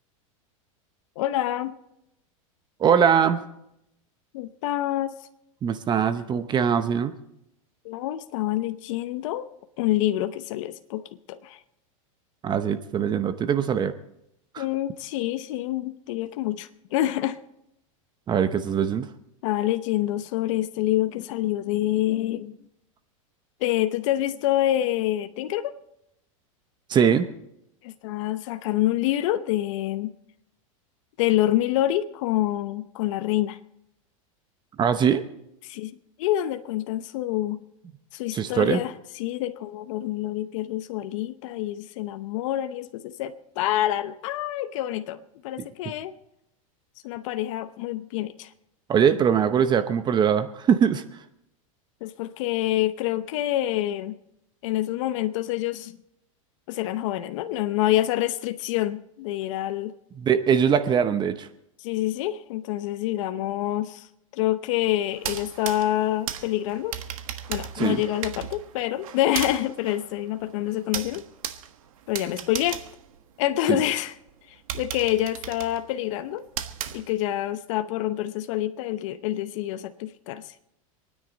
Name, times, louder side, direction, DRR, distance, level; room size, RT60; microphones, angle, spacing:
voice 1, 1.2-1.8 4.3-5.2 7.8-9.5 9.8-11.6 14.6-17.4 19.4-22.6 23.6-25.7 27.8-30.1 31.2-33.6 35.6-35.9 36.2-37.6 38.1-45.2 45.4-46.1 47.0-48.5 52.0-54.1 54.6-56.0 56.7-59.9 61.8-64.1 64.4-67.0 67.5-71.2 72.1-72.8 73.4-74.1 74.7-76.4 76.9-80.4, left 14 dB, 65° left, 10 dB, 0.9 m, -27 dB
voice 2, 2.8-3.4 5.6-7.1 12.4-13.9 14.5-14.6 18.3-19.1 26.9-27.3 34.8-35.2 38.3-38.8 48.9-51.0 60.2-61.5 67.8-68.0, right 7 dB, 25° right, 10 dB, 0.9 m, -22 dB
sound 1, 65.1-73.9 74.3-74.4 74.7-77.5, right 10 dB, 80° right, 1.4 m, -36 dB
26.5 x 9.8 x 4.0 m, 0.80 s
supercardioid pair, 130°, 17 cm